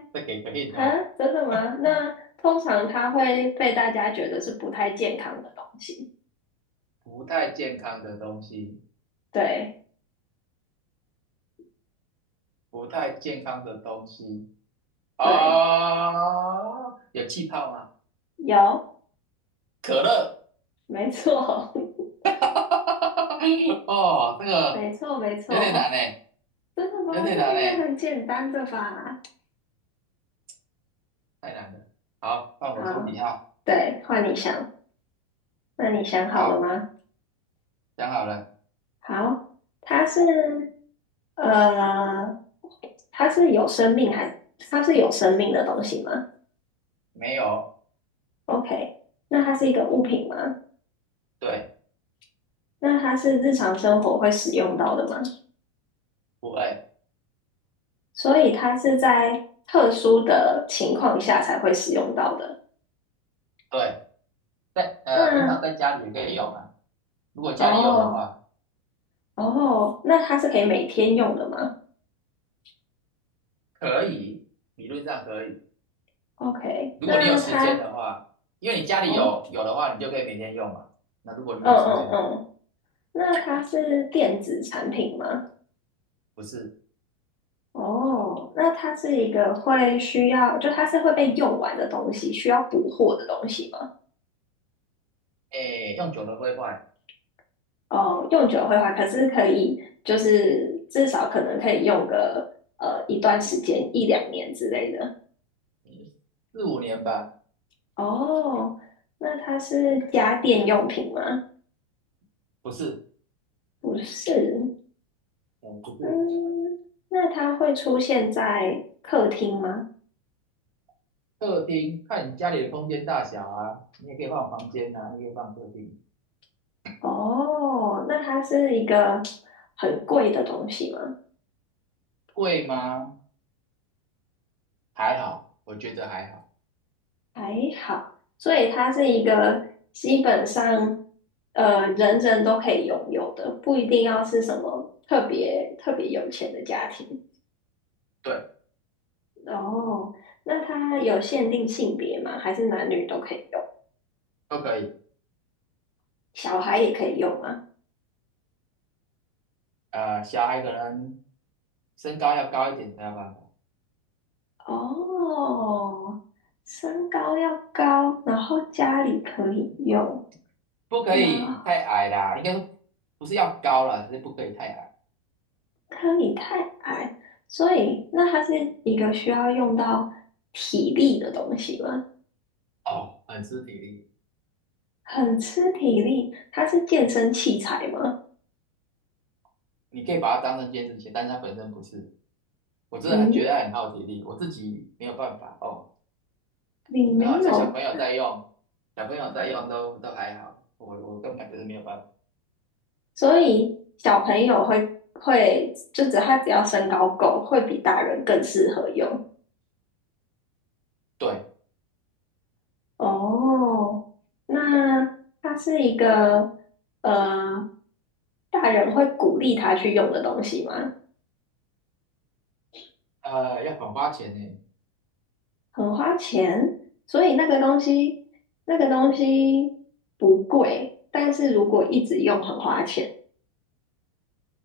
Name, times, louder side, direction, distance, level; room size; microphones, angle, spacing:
voice 1, 0.1-0.9 1.8-1.9 7.1-8.8 12.7-14.4 15.2-17.8 19.8-20.3 22.2-24.8 25.5-26.1 27.1-27.8 31.4-31.8 32.2-33.3 36.3-36.5 38.0-38.4 47.1-47.6 51.4-51.7 56.4-56.8 63.7-64.0 64.8-66.7 67.3-68.3 73.8-74.4 74.8-75.6 77.0-78.2 78.6-80.8 81.2-81.7 82.0-82.1 86.4-86.7 95.5-96.8 105.9-106.1 106.5-107.3 112.6-112.9 115.6-116.2 121.4-125.9 126.8-126.9 132.4-133.1 135.0-135.4 135.7-136.4 148.2-148.4 154.5-154.9 159.9-161.1 162.0-163.3 170.9-172.6 173.2-174.8 182.8-184.0 189.9-192.1 192.9-195.8 197.2-198.4 199.0-200.5 200.8-202.0 211.2-211.4 223.2-224.6, right 4 dB, 90° right, 1.0 m, -27 dB
voice 2, 0.7-5.9 9.3-9.7 15.2-15.5 18.4-18.8 20.9-22.1 24.7-25.8 26.8-29.1 32.8-33.1 33.7-34.7 35.8-36.8 39.0-39.4 39.9-40.7 41.4-42.4 43.1-44.3 44.7-46.2 48.5-48.9 49.3-50.6 52.8-55.4 58.1-59.4 59.7-62.5 65.1-65.6 67.6-68.2 69.4-71.7 76.4-77.8 79.1-79.3 81.6-82.4 83.1-85.5 87.7-93.9 97.9-102.5 102.8-105.1 108.0-108.7 109.2-111.4 113.8-114.7 116.0-116.8 117.1-119.8 127.0-129.4 129.8-131.1 137.4-138.1 138.4-139.7 140.0-140.9 141.5-147.0 149.4-150.1 150.5-153.6 156.4-157.6 164.6-166.1 166.7-170.2 171.1-171.5 175.9-177.1 177.5-180.1 180.5-182.0 185.1-188.2 193.1-193.5 196.9-198.0 203.2-203.8 204.0-204.9 205.2-209.2 213.0-214.0 214.5-215.1 215.4-216.5 217.0-217.6 218.5-220.9 222.7-222.9 225.7-226.7 227.1-228.2 228.7-229.8 230.2-233.1, left 5 dB, 25° left, 0.6 m, -22 dB
3.4 x 2.2 x 2.5 m
supercardioid pair, 145°, 18 cm